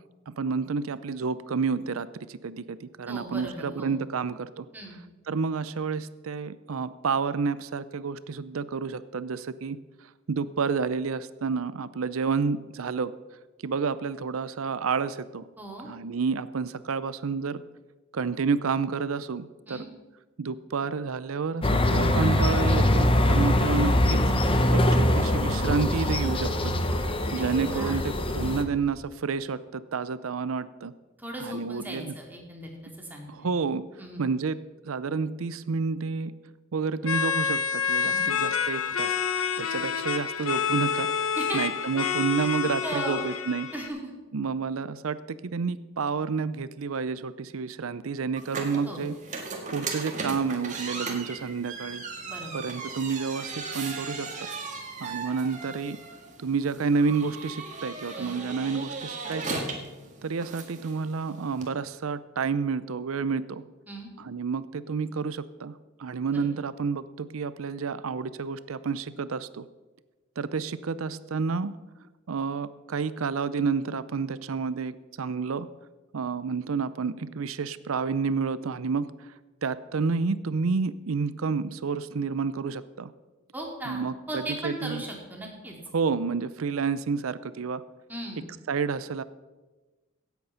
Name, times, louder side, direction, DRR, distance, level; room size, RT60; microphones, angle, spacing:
voice 1, 0.3-4.7 5.3-9.8 10.3-13.1 13.6-15.5 15.8-17.6 18.1-19.8 20.4-24.2 24.7-26.7 27.3-30.9 31.4-32.1 33.3-33.8 34.2-34.6 34.8-36.3 36.7-39.1 39.6-41.1 41.5-43.7 44.3-49.1 49.7-52.0 52.5-54.5 55.0-56.0 56.4-59.6 60.2-63.6 64.2-65.7 66.0-69.7 70.4-71.7 72.3-75.7 76.1-79.1 79.6-83.1 83.9-85.0 85.9-87.8 88.7-89.2, right 5 dB, 85° right, 16 dB, 0.6 m, -30 dB
voice 2, 3.1-3.9 4.7-5.0 15.6-15.9 19.7-19.9 27.4-27.5 27.7-28.2 31.2-33.5 34.0-34.2 38.0-38.3 41.4-41.6 42.8-43.3 43.7-44.1 48.9-49.1 52.3-52.5 58.1-58.4 63.9-64.1 83.5-85.8 88.1-88.4, right 1 dB, 10° right, 0 dB, 2.5 m, -37 dB
sound 1, 21.6-28.6, left 1 dB, 25° left, 1.0 m, -23 dB
sound 2, 37.0-43.9, left 7 dB, 85° left, 1.0 m, -28 dB
sound 3, 48.4-61.7, right 4 dB, 40° right, 1.8 m, -37 dB
16.0 x 8.2 x 5.7 m, 1.2 s
head